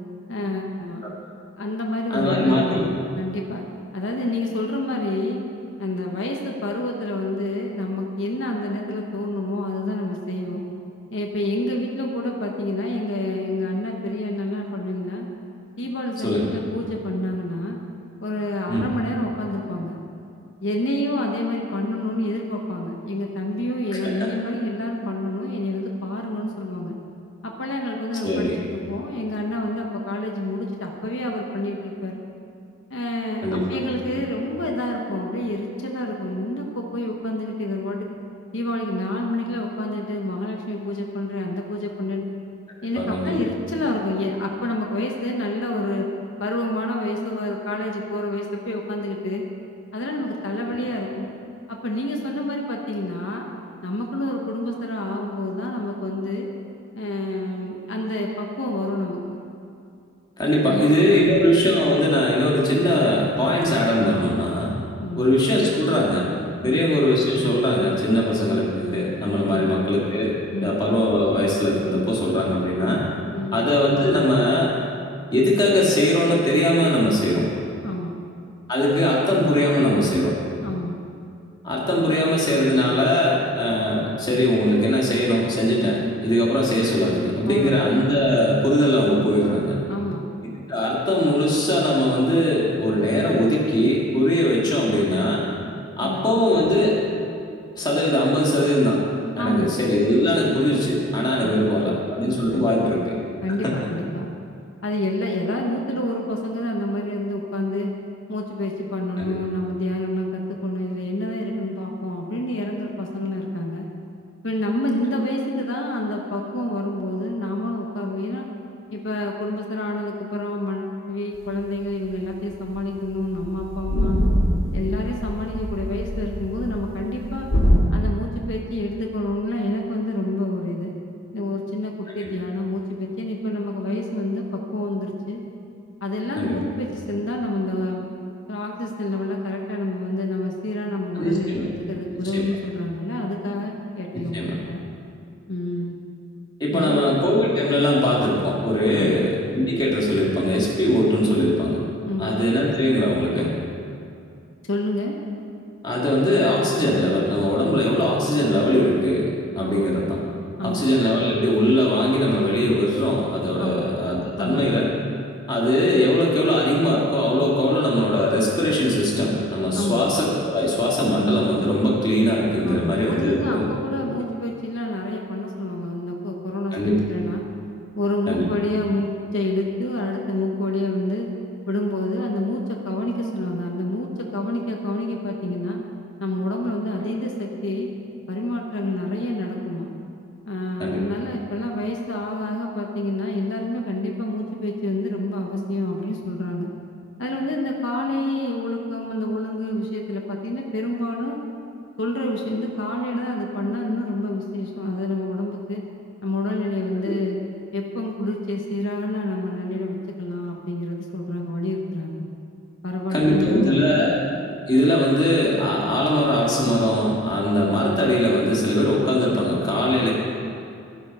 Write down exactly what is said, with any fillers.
அ ஆமா. அந்த மாரி அது ஒரு மாரி மாத்தி கண்டிப்பா. அதாவது நீங்க சொல்ற மாரி, அந்த வயசு பருவத்தில வந்து நமக்கு என்ன அந்த நேரத்தில தோணுமோ, அதுதான் நம்ம செய்வோம். இப்ப எங்க வீட்ல கூட பார்த்தீங்கன்னா, எங்க எங்க அண்ணன் பெரிய அண்ணன்லாம் என்ன பண்ணுவீங்கன்னா, தீபாவளி சொல்லுங்க. சமயத்தில பூஜை பண்ணாங்கன்னா, ஒரு அரை ம். மணி நேரம் உட்காந்துருப்பாங்க. என்னையும் அதே மாரி பண்ணணும்னு எதிர்பார்ப்பாங்க. எங்க தம்பியும் எ என்னைய மாரி எல்லாரும் பண்ணணும். என்னைய வந்து பாருங்கன்னு சொல்லுவாங்க. அப்பலாம் எங்களுக்கு வந்து நாங்க சரி. படிச்சுட்டுருப்போம். எங்க அண்ணன் வந்து அப்ப காலேஜ் முடிச்சுட்டு அப்பவே அவர் பண்ணிட்டுருப்பாரு. அ அப்ப கண்டிப்பா. எங்களுக்கு ரொம்ப இதா இருக்கும். அப்படியே எரிச்சலா இருக்கும். என்ன இப்ப போய் உட்காந்துக்கிட்டு இவர் பாட்டுக்கு தீபாவளிக்கு நாலு மணிக்கெல்லாம் உட்காந்துட்டு மகாலட்சுமி பூஜை பண்றேன், அந்த பூஜை பண்ணேன். கண்டிப்பா, எனக்கு அப்பலாம் கண்டிப்பா. எரிச்சலா இருக்கும். எ அப்ப நமக்கு வயசு நல்ல ஒரு பருவமான வயசு, ஒரு காலேஜ் போற வயசுல போய் உட்காந்துக்கிட்டு அதெல்லாம் நமக்கு தலைவலியா இருக்கும். அப்ப நீங்க சொன்ன மாரி பார்த்தீங்கன்னா, நமக்குன்னு ஒரு குடும்பஸ்தரா ஆகும்போது தான் நமக்கு வந்து அ அந்த பக்குவம் வரும் நமக்கு. கண்டிப்பா. இது இன்னொரு விஷயம் வந்து நான் இன்னொரு சின்ன பாயிண்ட்ஸ் ஆட் ஆன் பண்ணணும்னா, ம். ஒரு விஷயம் சொல்றாங்க. பெரியவங்க ஒரு விஷயம் சொல்றாங்க. சின்ன பசங்களுக்கு, நம்மள மாரி ம். மக்களுக்கு, இந்த ம். பருவ வயசுல இருந்தப்போ சொல்றாங்க அப்டின்னா, ம். அத வந்து நம்ம எதுக்காக செய்றோம்னு தெரியாம நம்ம செய்றோம். ஆமா, அதுக்கு அர்த்தம் புரியாம நம்ம செய்றோம். ஆமா. அர்த்தம் புரியாம செய்றதுனால, அ சரி உங்களுக்கு என்ன செய்யணும், செஞ்சுட்டேன். இதுக்கப்புறம் செய்ய சொல்லாதீங்க. அப்டிங்கிற அவ்வளோதான். அந்த புரிதல்ல அவங்க போயிடுறாங்க. ஆமா. இதுக்கு அர்த்தம் முழுசா நம்ம வந்து ஒரு நேரம் ஒதுக்கி புரிய வச்சோம் அப்டின்னா, ம். அப்பவும் வந்து சதவீதம் ஐம்பது சதவீதம் தான். எனக்கு ஆமா. சரி எல்லாம் எனக்கு புரிஞ்சிருச்சு. ஆனா எனக்கு ஆமா. விருப்பம் இல்ல. அப்டின்னு சொல்லிட்டு வாய்ப்பு இருக்கு. கண்டிப்பா, கண்டிப்பா. அது எல்லா ஏதாவது நூத்துல ஒரு பசங்க தான் அந்த மாரி வந்து உட்காந்து மூச்சு பயிற்சி பண்ணணும், கண்டிப்பா. நம்ம தியானம்லாம் கத்துக்கணும். இதுல என்னதான் இருக்குன்னு பார்ப்போம் அப்படின்னு இறங்குற பசங்களும் இருக்காங்க. இப்ப நம்ம இந்த வயசுக்கு தான் அந்த பக்குவம் வரும்போது, நாமளும் உட்காருவோம். ஏன்னா, இப்ப குடும்பஸ்தர் ஆனதுக்கப்புறம் மனைவி, குழந்தைகள் இவங்க எல்லாத்தையும் சமாளிக்கணும். நம்ம அப்பா, அம்மா எல்லாரையும் சமாளிக்கக்கூடிய வயசுல இருக்கும்போது, நம்ம கண்டிப்பா அந்த மூச்சு பயிற்சி எடுத்துக்கணும்லாம் எனக்கு வந்து ரொம்ப ஒரு இது. இந்த ஒரு சின்ன குட்டி தியானம், மூச்சு பயிற்சி இப்ப நமக்கு வயசு வந்து பக்குவம் வந்துருச்சு. அதெல்லாம் மூச்சு கண்டிப்பா. பயிற்சி செஞ்சா நம்ம இந்த ஆக்ஸிஜன் லெவல்லாம் கரெக்ட்டா நம்ம வந்து நம்ம சீரா நம்ம உடல்நிலைய நிச்சயமா, வச்சுக்கிறதுக்கு நிச்சயமா, உதவும்ன்னு சொல்றாங்கல்ல. அதுக்காக கேட்டேன் நிச்சயமா. உங்ககிட்ட. ம். இப்ப அதே நம்ம கோவிட் டைம்லலாம் பார்த்திருப்போம். ஒரு ம், இண்டிகேட்டர் சொல்லியிருப்பாங்க. எஸ்பிஓ2ன்னு சொல்லியிருப்பாங்க. ம். அது என்னன்னு தெரியுங்களா உங்களுக்கு? சொல்லுங்க. அது வந்து ஆக்ஸிஜன் லெவல். நம்ம உடம்புல எவ்வளோ ஆக்ஸிஜன் லெவல் இருக்கு ஆமா, அப்படிங்கிறது தான். ஆமா, ஆக்ஸிஜன் லெவல் எப்படி உள்ள வாங்கி நம்ம வெளிய விடுறோம். அதோட ஆமா, அந்த ஆமா, தன்மைகள், அது எவ்வளோக்கு எவ்வளோ அதிகமா இருக்கோ, அவ்வளோக்கு அவ்வளோ நம்மளோட ரெஸ்பிரேஷன் சிஸ்டம், நம்ம ஆமா, சுவாச குழாய், சுவாச மண்டலம் வந்து ரொம்ப கிளீனா இருக்குங்கிற ஆமா. மாரி வந்து அதுதான் அப்ப கூட மூச்சு பயிற்சிலாம் நெறைய பண்ண சொன்னாங்க. இந்த கொ கொரோனா கண்டிப்பா, சமயத்துலலாம். ஒரு மூக்கு கண்டிப்பா, வழியா மூச்ச இழுத்து, அடுத்த மூக்கு வழியா வந்து விடும்போது, அந்த மூச்ச கவனிக்க சொன்னாங்க. அந்த மூச்ச கவனிக்க கவனிக்க பார்த்தீங்கன்னா, நம்ம உடம்புல வந்து அதீத சக்தி பரிமாற்றங்கள் நெறைய நடக்குமாம். ஆ கண்டிப்பா. அதனால இப்பலாம் வயசு ஆக ஆக பார்த்தீங்கன்னா, எல்லாருமே கண்டிப்பா மூச்சு பயிற்சி வந்து ரொம்ப அவசியம் அப்படின்னு சொல்றாங்க. அதில வந்து இந்த காலை ஒழுக்கம், அந்த ஒழுங்கு விஷயத்தில பார்த்தீங்கன்னா, பெரும்பாலும் சொல்ற விஷயம் வந்து காலையில தான் அது பண்ணா இன்னும் ரொம்ப விசேஷம். அது நம்ம உடம்புக்கு, நம்ம உடல்நிலை வந்து வெப்பம், குளிர்ச்சி சீரான நம்ம நிலையில வச்சுக்கலாம் அப்படிங்கிறது சொல்றாங்க, வலியுறுத்துறாங்க. கண்டிப்பா. பரவாயில்லைங்களா? இதுல இதுல வந்து ஆ ஆலமரம், அரச மரம், அந்த மரத்தடியில வந்து சில பேர் உட்கார்ந்திருப்பாங்க. காலையில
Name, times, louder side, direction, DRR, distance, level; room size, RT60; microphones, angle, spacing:
voice 1, 0.3-1.0 1.6-3.6 3.9-5.4 5.8-10.6 11.1-15.3 15.8-17.8 18.2-20.0 20.6-27.0 27.4-32.2 32.9-38.0 38.5-42.2 42.8-46.1 46.4-49.4 49.9-51.3 51.7-53.5 53.8-56.5 57.0-59.2 60.6-61.4 65.0-65.3 66.6-66.8 69.5-69.7 70.5-70.8 73.3-73.6 77.8-78.2 80.6-81.0 87.5-87.9 89.9-90.3 96.0-96.2 99.4-99.7 101.4-101.7 102.5-102.7 103.4-104.3 104.8-107.9 108.3-113.9 114.4-118.5 118.9-124.2 124.7-127.5 127.9-130.9 131.3-135.4 136.0-138.0 138.5-144.8 145.5-145.9 146.7-147.0 149.0-149.2 152.0-152.3 154.7-155.1 159.6-159.9 160.6-160.9 163.6-163.9 164.4-164.7 169.7-170.0 172.6-177.4 178.0-181.3 181.7-185.8 186.2-187.9 188.3-189.9 190.5-196.7 197.2-201.4 202.0-205.8 206.2-207.4 207.7-212.2 212.8-213.9, left 1 dB, 65° left, 0 dB, 1.2 m, -28 dB
voice 2, 2.1-2.9 16.2-16.5 18.7-18.8 24.0-24.3 28.2-28.6 33.4-34.2 43.0-43.4 60.4-64.7 65.2-66.2 66.6-70.3 70.6-73.0 73.5-74.7 75.3-77.5 78.7-80.4 81.6-89.8 90.7-95.4 96.0-97.0 97.8-99.0 99.4-103.1 103.5-103.7 109.2-109.3 136.4-136.5 141.1-141.7 142.3-142.4 144.3-144.6 146.6-151.8 152.2-153.5 155.8-159.2 159.5-160.2 160.6-164.9 165.5-173.7 173.9-174.0 176.7-177.0 178.3-178.4 190.8-191.0 207.0-207.1 213.1-214.2 214.7-220.1, left 1 dB, 20° left, -4 dB, 2.4 m, -21 dB
Breaking the sound barrier, 122.2-122.3 122.5-122.7 123.0-123.1 123.3-127.8, equal, 85° left, 2.5 m, -23 dB
12.0 x 11.5 x 5.6 m, 2.5 s
head